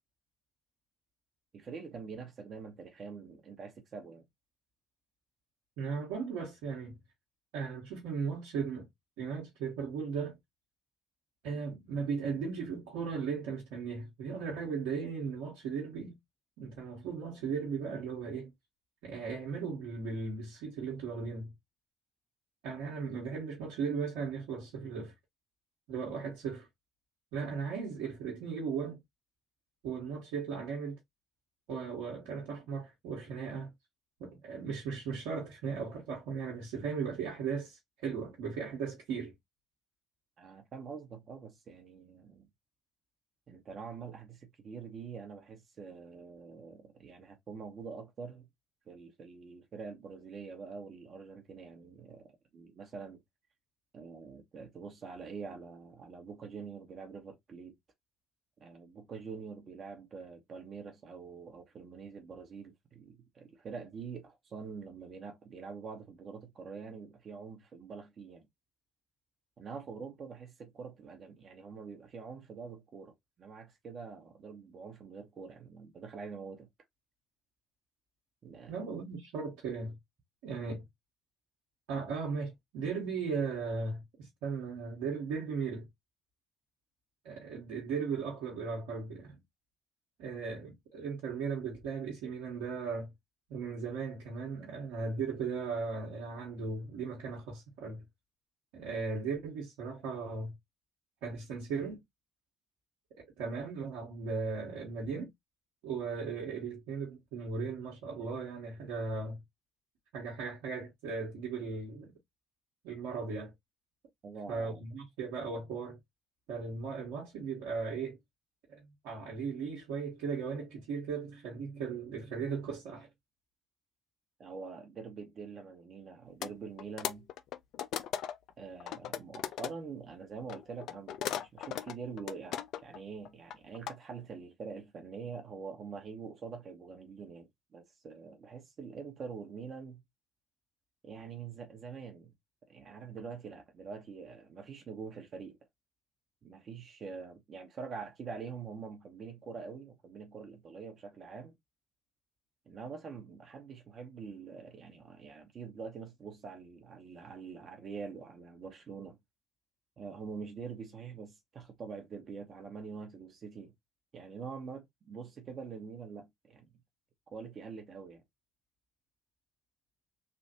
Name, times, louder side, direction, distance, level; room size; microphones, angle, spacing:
voice 1, 1.5-4.2 40.4-42.5 43.5-48.5 48.9-53.2 53.9-57.8 58.6-68.5 69.6-76.7 78.4-78.7 114.2-114.8 124.4-127.3 128.6-140.0 141.0-142.3 142.7-145.6 146.4-151.6 152.7-159.2 160.0-163.7 164.1-166.7 167.3-168.2, right 5 dB, 50° right, 1.0 m, -45 dB
voice 2, 5.8-7.0 7.5-8.9 9.2-10.4 11.4-16.2 16.6-18.5 19.0-21.5 22.6-25.1 25.9-26.7 27.3-29.0 29.8-31.0 31.7-33.7 34.2-39.3 78.7-80.0 80.4-80.8 81.9-85.9 87.2-89.4 90.2-93.1 93.5-98.0 98.7-100.5 101.2-102.0 103.4-105.3 105.8-109.4 110.1-112.1 112.8-113.5 114.5-116.0 116.5-118.2 118.7-123.1, right 5 dB, 75° right, 1.2 m, -37 dB
sound 1, 126.4-126.5 126.8-128.5 128.8-129.7 130.5-133.0 133.3-133.9, left 10 dB, 65° left, 0.4 m, -37 dB
3.4 x 2.5 x 2.8 m
hypercardioid pair, 55°, 0 cm